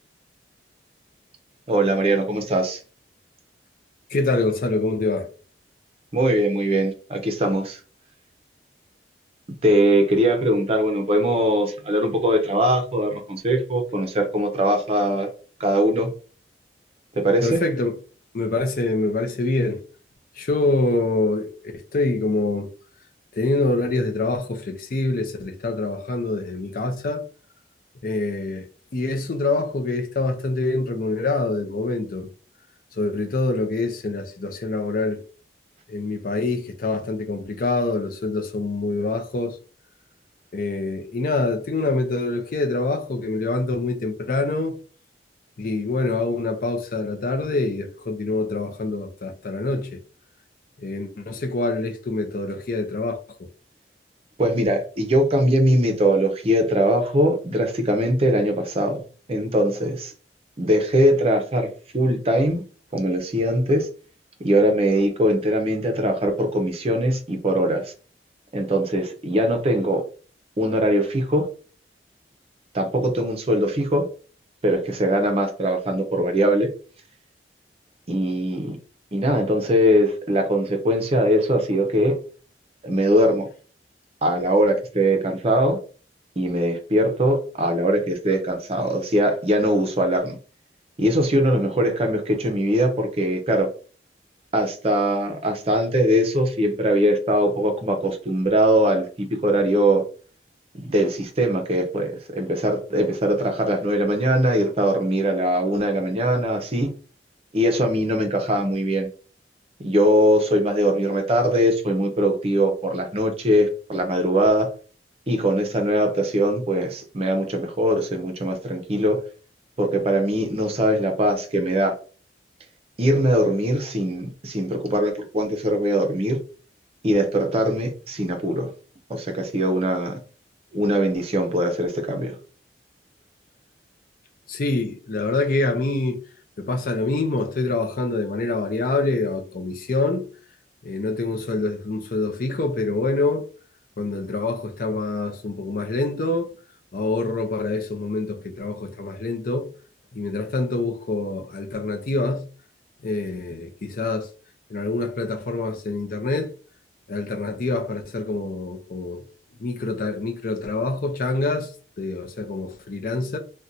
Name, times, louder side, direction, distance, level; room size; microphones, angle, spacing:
voice 1, 1.7-2.8 6.1-7.8 9.6-15.3 15.6-16.1 17.2-17.6 54.4-59.0 59.3-60.1 60.6-62.6 62.9-63.9 64.4-67.9 68.5-70.0 70.6-71.5 72.7-74.1 74.6-76.7 78.1-78.8 79.1-82.2 82.8-83.5 84.2-85.8 86.4-90.4 91.0-93.7 94.5-100.0 100.9-106.9 107.5-109.1 109.8-114.7 115.3-119.2 119.8-121.9 123.0-126.4 127.0-128.7 129.1-130.2 130.7-132.3, equal, 35° right, 0.6 m, -21 dB
voice 2, 4.1-5.3 17.4-17.9 18.3-19.8 20.4-22.7 23.3-27.3 28.0-28.7 28.9-32.3 32.9-35.2 35.9-39.6 40.5-44.8 45.6-50.0 50.8-53.5 134.5-136.2 136.6-140.3 140.8-143.4 144.0-146.5 146.9-149.7 150.1-152.5 153.0-154.3 154.7-156.5 157.1-159.2 159.6-161.7 162.0-163.4, left 2 dB, 50° left, 0.5 m, -25 dB
4.1 x 2.2 x 2.6 m
head